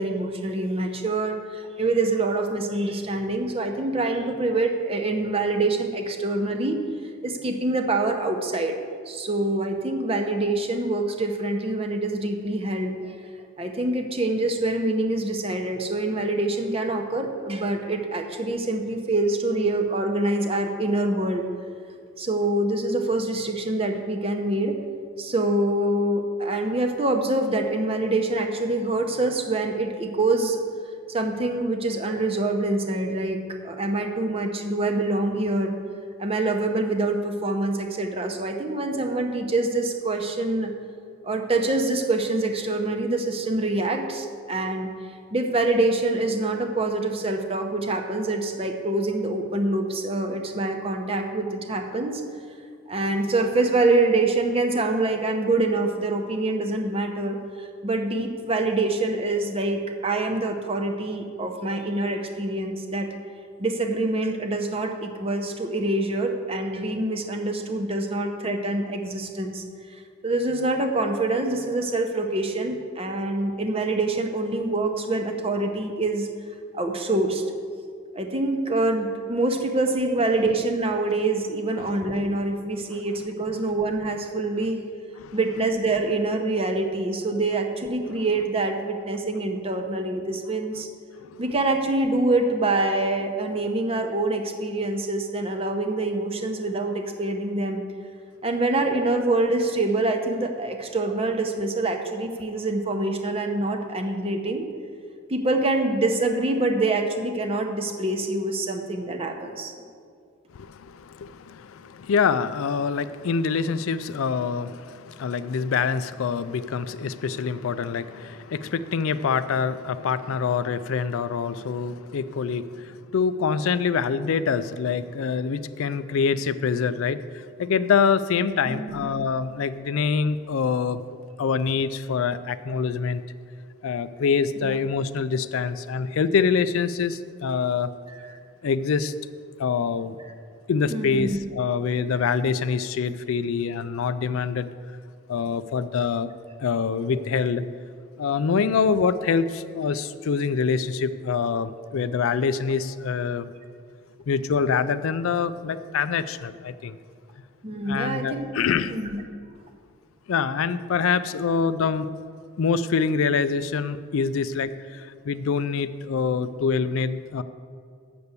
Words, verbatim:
emotionally immature. Maybe there's a lot of misunderstanding. So I think trying to prevent i- invalidation externally is keeping the power outside. So I think validation works differently when it is deeply held. I think it changes where meaning is decided. So invalidation can occur, but it actually simply fails to reorganize our inner world. So this is the first restriction that we can made. So and we have to observe that invalidation actually hurts us when it echoes something which is unresolved inside, like uh, am I too much, do I belong here, am I lovable without performance, etc. So I think when someone teaches this question or touches these questions externally, the system reacts. And deep validation is not a positive self-talk which happens, it's like closing the open loops, uh, it's by contact with it happens. And surface validation can sound like I'm good enough, their opinion doesn't matter. But deep validation is like I am the authority of my inner experience, that disagreement does not equals to erasure, and being misunderstood does not threaten existence. So this is not a confidence, this is a self-location, and invalidation only works when authority is outsourced. I think uh, most people seek validation nowadays, even online, or if we see it's because no one has fully witnessed their inner reality. So they actually create that witnessing internally. This means we can actually do it by uh, naming our own experiences, then allowing the emotions without explaining them. And when our inner world is stable, I think the external dismissal actually feels informational and not annihilating. People can disagree, but they actually cannot displace you with something that happens. Yeah, uh, like in relationships, uh, uh, like this balance uh, becomes especially important, like expecting a partner a partner or a friend or also a colleague to constantly validate us, like uh, which can create a pressure, right? Like at the same time, uh, like denying uh, our needs for acknowledgement uh, creates the emotional distance. And healthy relationships uh, exist uh, in the space Hmm. uh, where the validation is shared freely and not demanded uh, for the uh, withheld. Uh, knowing our worth helps us choosing relationship uh, where the validation is uh, mutual rather than the like transactional, I think. Hmm. Yeah, I And think. Hmm. yeah, and perhaps uh, the most feeling realization is this, like we don't need uh, to eliminate uh,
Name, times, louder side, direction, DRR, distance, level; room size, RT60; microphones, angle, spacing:
voice 1, 0.0-6.8 7.2-8.8 9.1-21.5 22.2-24.8 25.2-30.6 31.1-35.8 36.2-40.7 41.2-44.9 45.3-52.2 52.9-63.1 63.6-69.6 69.9-76.3 76.7-77.5 78.1-84.8 85.3-90.9 91.4-97.8 98.4-104.7 105.3-109.7 128.7-129.1 134.6-134.8 138.2-138.3 140.9-141.4 157.6-158.5 158.8-159.2, right 2 dB, 25° right, 4 dB, 0.7 m, -25 dB
voice 2, 110.5-131.0 131.4-133.2 133.8-137.9 138.6-139.1 139.6-140.2 140.7-144.7 145.3-146.3 146.6-147.6 148.2-153.5 154.3-157.0 157.8-158.9 160.3-162.1 162.6-167.4, left 6 dB, 80° left, 14 dB, 0.4 m, -25 dB
6.9 x 6.8 x 8.0 m, 2.2 s
head